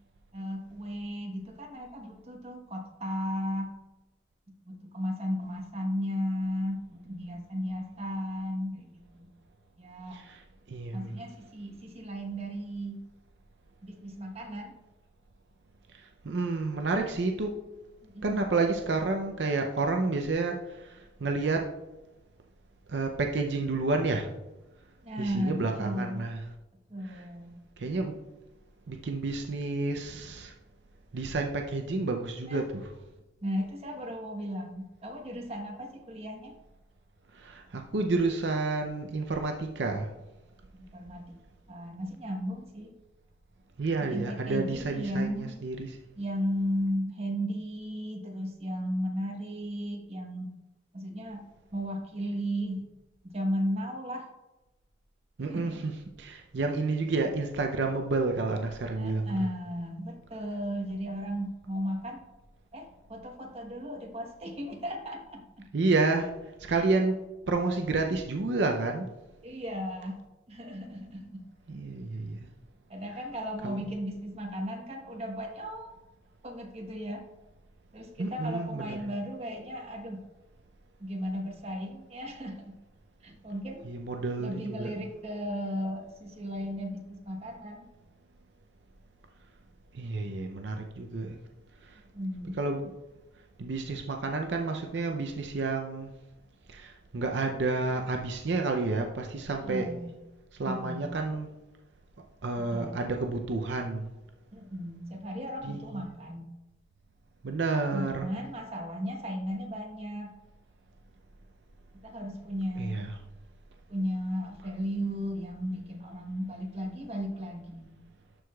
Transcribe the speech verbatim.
Eh, kue gitu kan mereka butuh tuh kotak, butuh kemasan-kemasannya, butuh hiasan-hiasan kayak gitu. Ya, Iya maksudnya bener. sisi sisi lain dari bisnis makanan. Hmm, menarik sih itu. Kan Mm-mm. apalagi sekarang kayak orang biasanya ngelihat eh, packaging duluan ya, Nah, isinya belakangan. betul. Nah, Betul. kayaknya bikin bisnis desain packaging bagus juga tuh. Nah, itu saya baru mau bilang. Kamu jurusan apa sih kuliahnya? Aku jurusan informatika. Informatika. Masih nyambung sih. Iya, iya, ada Bikin-bikin ini yang desain-desainnya sendiri sih. yang handy, terus yang menarik, yang maksudnya mewakili zaman now lah. Mm-mm. Yang ini juga ya, Instagramable kalau anak sekarang Eh, bilang tuh. eh, betul. Jadi orang mau makan, eh foto-foto dulu diposting. Iya, sekalian promosi gratis juga kan? Iya. Iya, iya, iya. Kadang kan kalau mau Kamu, bikin bisnis makanan kan udah banyak banget gitu ya. Terus kita kalau mm-mm, pemain bener. baru kayaknya, aduh, gimana bersaingnya? Mungkin Iya, modalnya lebih juga. ngelirik ke sisi lainnya bisnis makanan. Iya, iya, menarik juga. Tapi Hmm. kalau di bisnis makanan kan maksudnya bisnis yang nggak ada habisnya kali ya, pasti sampai Nah, selamanya mm-mm, kan eh, betul. ada kebutuhan. Mm-mm. Setiap hari orang Di butuh makan. benar. Cuman masalahnya saingannya banyak. Kita harus punya Iya. punya value yang bikin orang balik lagi, balik lagi.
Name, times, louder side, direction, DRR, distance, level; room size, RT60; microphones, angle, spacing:
voice 1, 0.3-3.7 4.6-8.9 9.1-9.3 9.8-10.2 10.9-13.0 13.8-14.7 18.0-18.4 25.0-26.2 26.9-27.6 32.5-32.6 33.4-36.5 40.7-41.4 41.7-42.9 44.0-45.6 46.2-50.5 50.9-51.4 51.7-52.9 53.2-54.3 55.4-55.8 56.7-56.8 59.0-62.2 62.7-65.7 66.7-66.9 69.4-70.2 70.5-71.5 72.9-75.9 76.4-77.2 77.9-80.2 81.0-82.8 83.2-83.8 84.4-87.9 92.1-92.6 99.6-100.1 100.6-101.0 102.7-103.0 104.5-106.5 107.9-110.3 112.0-113.0 113.9-118.0, equal, 35° right, 2 dB, 1.1 m, -35 dB
voice 2, 10.7-11.1 16.2-17.6 18.2-20.9 21.2-21.7 22.9-24.3 25.2-26.4 27.8-28.1 28.9-30.5 31.1-32.9 37.4-40.1 43.8-46.0 55.4-55.9 56.2-59.3 65.7-66.3 66.7-67.2 67.5-69.0 71.7-72.4 73.6-73.8 78.2-79.0 83.8-84.9 89.9-91.4 92.6-92.9 93.6-96.1 96.7-99.9 100.6-101.5 102.4-104.0 105.6-105.8 107.4-108.3 112.8-113.1, right 3 dB, 70° right, 3 dB, 0.6 m, -30 dB
12.5 x 4.7 x 2.3 m, 1.0 s
head